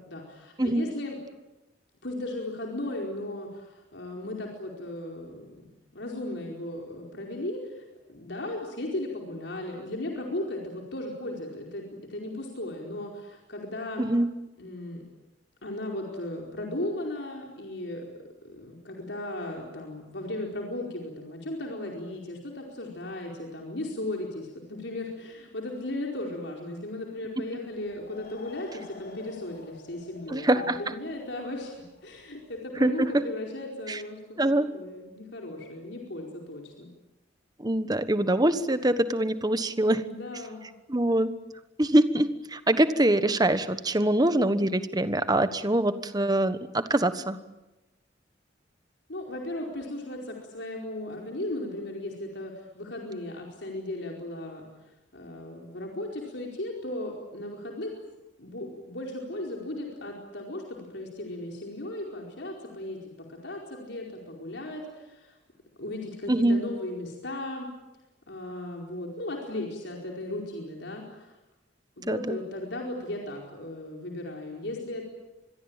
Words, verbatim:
Да. А Мгм. если, пусть даже выходной, но, э, мы так вот, э, разумно его, э, провели, да, съездили погуляли. Для меня прогулка- это вот тоже польза, это это это не пустое. Но когда, Мгм. м, она вот, э, продумана и, э, когда там во время прогулки вы там о чём-то говорите, что-то обсуждаете, там, не ссоритесь. Вот, например, вот это для меня тоже важно. Если мы, например, поехали куда-то гулять и все там перессорились всей семьей, то для меня это вообще эта прогулка превращается во что-то Ага. такое нехорошее, не польза точно. М-да, и удовольствия ты от этого не получила. Да. Вот. А как ты решаешь, вот чему нужно уделить время, а от чего вот, э, отказаться? Ну, во-первых, прислушиваться к своему организму. Например, если это выходные, а вся неделя была, э, в работе, в суете, то на выходных бо больше пользы будет от того, чтобы провести время с семьей, пообщаться, поездить покататься где-то, погулять, увидеть какие-то Мгм. новые места. А, вот, ну, отвлечься от этой рутины, да. Да-да. В тогда вот я так, э, выбираю. Если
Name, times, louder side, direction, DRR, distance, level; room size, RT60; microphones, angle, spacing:
voice 1, 0.1-1.2 2.0-5.7 5.9-14.0 14.6-15.0 15.6-18.1 18.4-34.2 34.7-36.9 39.9-40.6 49.1-54.7 55.1-57.9 58.4-65.4 65.8-67.7 68.3-71.4 72.0-75.0, left 1 dB, 70° left, 0 dB, 4.8 m, -36 dB
sound 1, 27.7-32.6, left 3 dB, 55° left, 4.3 m, -47 dB
voice 2, 30.3-30.8 32.8-33.1 33.9-34.0 34.4-34.7 37.6-40.0 40.9-41.3 41.8-47.4 66.3-66.6 72.1-72.4, right 1 dB, 20° right, 11 dB, 1.2 m, -24 dB
26.5 x 22.0 x 8.9 m, 1.0 s
head